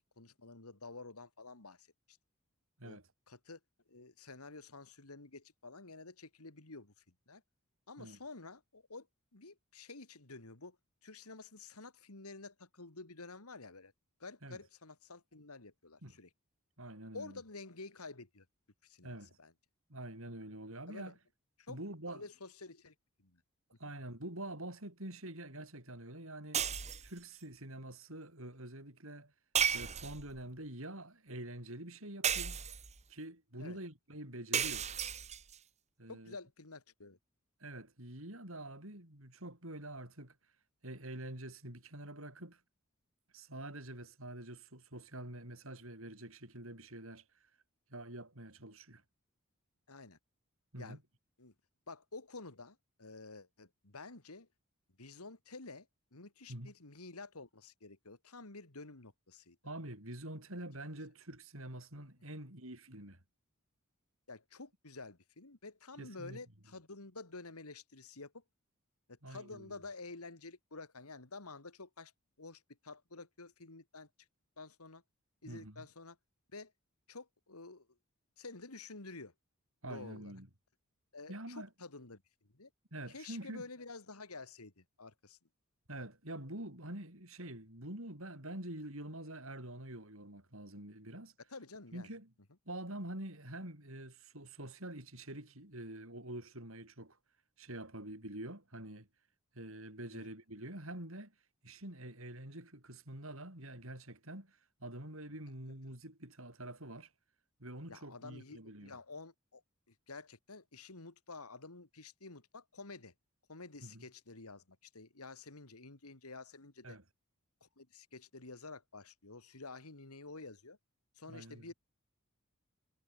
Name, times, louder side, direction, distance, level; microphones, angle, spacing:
voice 1, 0.0-2.2 2.8-3.0 3.3-3.6 3.9-7.4 7.9-9.1 9.3-10.8 11.0-13.9 14.2-16.3 17.1-18.5 18.8-19.5 20.9-21.1 21.6-23.4 33.6-33.8 36.1-37.2 49.9-50.2 50.8-51.0 51.4-51.5 51.9-54.5 55.0-59.6 64.3-68.4 69.1-72.1 72.4-74.1 74.6-75.0 75.4-76.2 76.5-76.7 77.1-77.9 78.4-79.3 79.8-80.3 81.1-82.7 83.1-85.4 91.5-92.1 100.1-100.3 105.9-106.0 107.9-109.6 109.9-113.1 113.5-117.0 117.6-120.8 121.2-121.7, left 3 dB, 85° left, 2.5 m, -50 dB
voice 2, 16.8-17.4 19.0-19.4 19.9-21.1 21.7-22.2 23.8-26.7 27.0-29.3 29.7-32.6 33.1-34.9 36.0-36.4 37.6-40.4 40.8-42.6 43.3-47.2 47.9-49.0 50.7-51.0 56.5-56.7 59.6-63.2 66.0-66.4 69.2-69.7 75.4-75.8 79.8-80.5 81.3-81.7 82.9-83.6 85.9-91.3 91.9-92.3 92.7-97.2 97.6-99.1 99.5-101.3 101.6-107.1 107.6-109.0 113.8-114.0 116.8-117.0 121.3-121.6, right 1 dB, 65° right, 7.9 m, -46 dB
sound 1, 26.5-27.2 29.6-30.4 32.2-33.0 34.5-35.6, right 8 dB, 30° right, 1.5 m, -34 dB
head